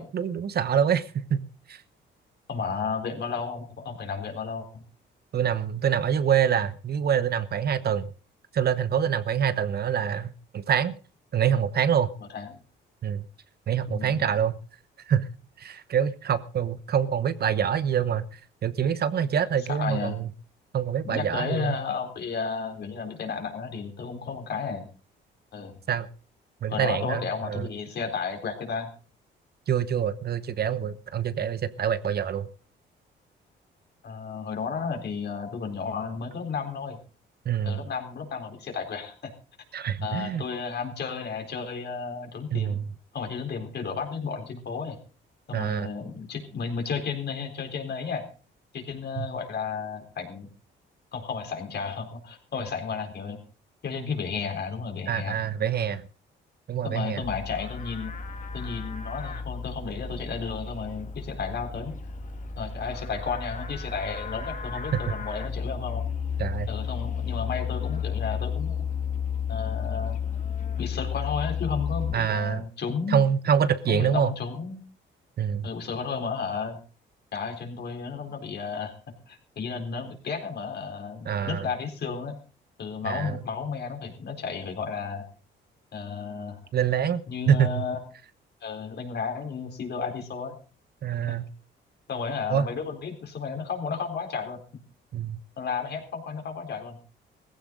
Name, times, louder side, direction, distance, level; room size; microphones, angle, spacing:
voice 1, 0.0-1.8 5.3-8.1 8.5-11.0 11.3-12.1 13.0-13.3 13.7-14.5 15.1-15.3 15.6-18.3 18.6-20.3 20.7-21.8 25.9-26.1 26.6-27.7 29.7-32.5 37.4-37.9 39.7-40.4 42.5-42.9 45.5-45.9 49.2-49.3 55.1-56.0 56.7-57.2 64.9-65.1 66.4-66.7 72.1-72.6 73.1-74.3 75.4-75.7 81.3-81.6 83.0-83.4 86.7-87.2 87.5-87.9 91.0-91.5 92.5-92.7 95.1-95.4, right 8 dB, 55° right, 1.1 m, -26 dB
voice 2, 2.5-4.8 12.3-12.5 13.9-14.2 19.7-20.2 21.0-24.9 25.5-25.7 26.7-28.9 34.0-37.0 37.6-39.3 40.0-42.8 43.1-45.0 45.5-48.2 48.7-50.5 51.1-53.4 53.8-55.4 56.8-58.1 58.5-62.0 62.6-66.0 66.7-68.9 69.5-70.2 70.8-73.2 73.9-74.8 75.6-76.8 77.3-78.9 79.3-82.4 82.8-85.3 85.9-86.6 87.3-88.0 88.6-90.6 91.3-91.4 92.1-94.6 95.6-97.0, left 5 dB, 55° left, 4.1 m, -33 dB
Livestock farm animals working animals, 57.2-72.1, left 6 dB, 40° left, 2.0 m, -32 dB
17.5 x 15.0 x 3.9 m
cardioid pair, 90°, 20 cm